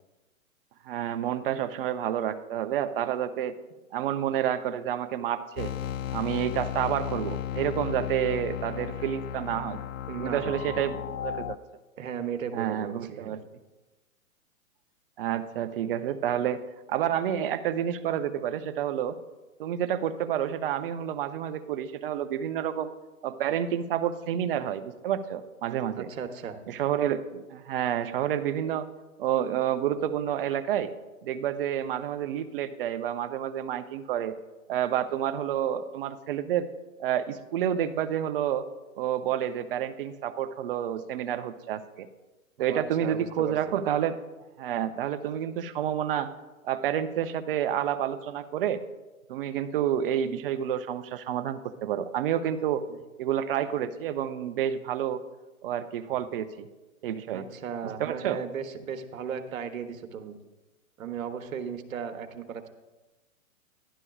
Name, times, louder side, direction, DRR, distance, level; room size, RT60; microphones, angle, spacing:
voice 1, 0.8-3.6 3.9-5.7 6.1-9.8 10.2-11.6 12.5-13.4 15.2-16.6 16.9-19.2 19.6-22.9 23.2-26.1 26.7-28.9 29.2-30.9 31.2-34.3 34.7-36.7 37.0-38.7 39.0-42.1 42.6-44.2 44.6-46.3 46.6-48.8 49.3-52.8 53.2-55.2 55.6-56.7 57.0-57.5 58.0-58.4, right 10 dB, 40° right, 10 dB, 0.6 m, -29 dB
sound 1, 5.6-11.6, left 11 dB, 70° left, 0.5 m, -34 dB
voice 2, 10.1-10.8 12.0-13.4 25.9-26.6 42.7-43.5 52.9-53.0 57.3-60.4 61.0-62.7, right 7 dB, 70° right, 6 dB, 1.1 m, -36 dB
12.5 x 11.0 x 2.3 m, 1.2 s
hypercardioid pair, 140°, 42 cm